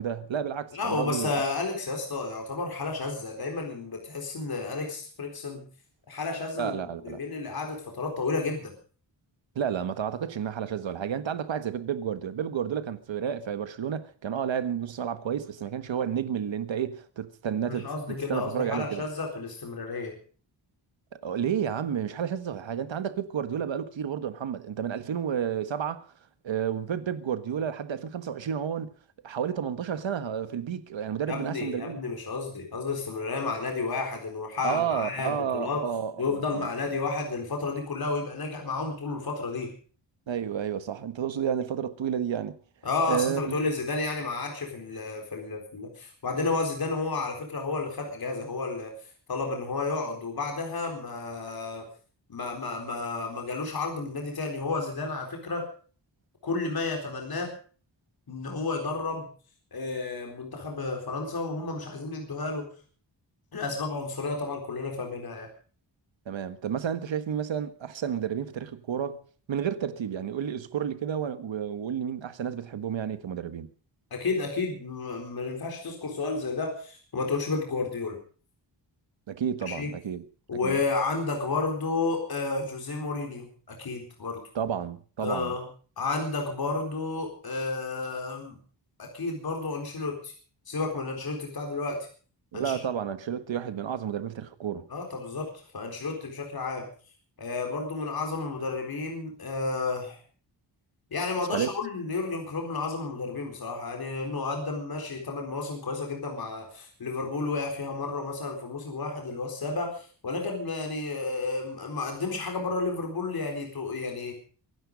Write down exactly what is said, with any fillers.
ده لا بالعكس لا هو بس الراجل. اليكس يا اسطى يعتبر حاله شاذه، دايما بتحس ان اليكس فريكسون حاله شاذه لا من لا لا لا بين اللي قعدت فترات طويله جدا. لا لا ما تعتقدش انها حاله شاذه ولا حاجه. انت عندك واحد زي بيب بيب جوارديولا. بيب جوارديولا كان في را- في برشلونه، كان اه لاعب نص ملعب كويس، بس ما كانش هو النجم اللي انت ايه تستناه مش قصدي كده، تستنى قصدي تتفرج عليه حاله كده. شاذه في الاستمراريه. ليه يا عم؟ مش حاله شاذه ولا حاجه. انت عندك بيب جوارديولا بقاله كتير برضه يا محمد، انت من ألفين وسبعة آه، وبيب بيب جوارديولا لحد ألفين وخمسة وعشرين اهو، حوالي تمنتاشر سنه في البيك، يعني يا مدرب من ابني احسن يا مدربين. ابني مش قصدي، قصدي استمراريه مع نادي واحد، انه يحقق اه معاه اه بطولات اه ويفضل مع نادي واحد الفتره دي كلها ويبقى ناجح معاهم طول الفتره دي. ايوه ايوه صح، انت تقصد يعني الفتره الطويله دي يعني. اه اصل انت آه، بتقول لي زيدان يعني ما عادش في ال في ال في ال وبعدين هو زيدان هو على فكره هو اللي خد اجازه، هو اللي طلب ان هو يقعد، وبعدها ما ما ما ما, ما جالوش عرض من نادي تاني. هو زيدان على فكره كل ما يتمناه ان هو يدرب آه، منتخب فرنسا، وهم مش عايزين يدوها له لاسباب عنصريه طبعا كلنا فاهمينها يعني. تمام. طب مثلا انت شايف مين مثلا احسن مدربين في تاريخ الكوره من غير ترتيب؟ يعني قول لي اذكر لي كده و- و- وقول لي مين احسن ناس بتحبهم يعني كمدربين. اكيد اكيد م- ما ينفعش تذكر سؤال زي ده وما تقولش بيب جوارديولا. اكيد طبعا ماشي. اكيد اكيد. وعندك برضو آه، جوزيه مورينيو اكيد برضو. طبعا طبعا. آه عندك برضو آه اكيد برضو انشيلوتي، سيبك من انشيلوتي بتاع دلوقتي. لا أنش... طبعا انشيلوتي واحد من اعظم المدربين في تاريخ الكوره. اه طب بالظبط، فانشيلوتي بشكل عام آه برضو من اعظم المدربين آه يعني ما اقدرش اقول ان يورجن كلوب من اعظم المدربين بصراحه، يعني انه قدم ماشي ثمان مواسم كويسه جدا مع ليفربول، وقع فيها مره مثلا في موسم واحد اللي هو السابع، ولكن يعني آه، ما قدمش حاجه بره ليفربول يعني تو يعني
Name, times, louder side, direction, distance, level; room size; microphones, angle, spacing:
voice 1, 0.0-1.4 6.6-7.2 9.5-19.0 21.1-26.1 26.4-28.9 29.2-32.0 34.6-36.2 36.6-36.7 40.3-42.6 43.1-43.6 66.3-69.2 69.5-73.7 79.3-80.2 80.6-80.8 84.5-85.5 92.5-94.9 101.5-101.7, right 8 dB, 90° right, 1.6 m, -31 dB
voice 2, 0.7-5.6 6.1-6.8 7.0-8.7 17.7-20.2 31.3-35.9 36.2-39.7 42.8-49.0 49.3-51.9 52.3-55.7 56.4-57.5 58.3-59.2 59.7-62.7 63.5-65.5 74.1-78.2 79.7-79.9 80.5-84.4 85.2-85.7 86.0-88.6 89.0-90.3 90.7-92.1 92.5-92.8 94.9-96.9 97.4-100.2 101.1-114.3, left 3 dB, 55° left, 4.1 m, -31 dB
23.0 x 11.5 x 5.3 m
wide cardioid pair, 175°, 44 cm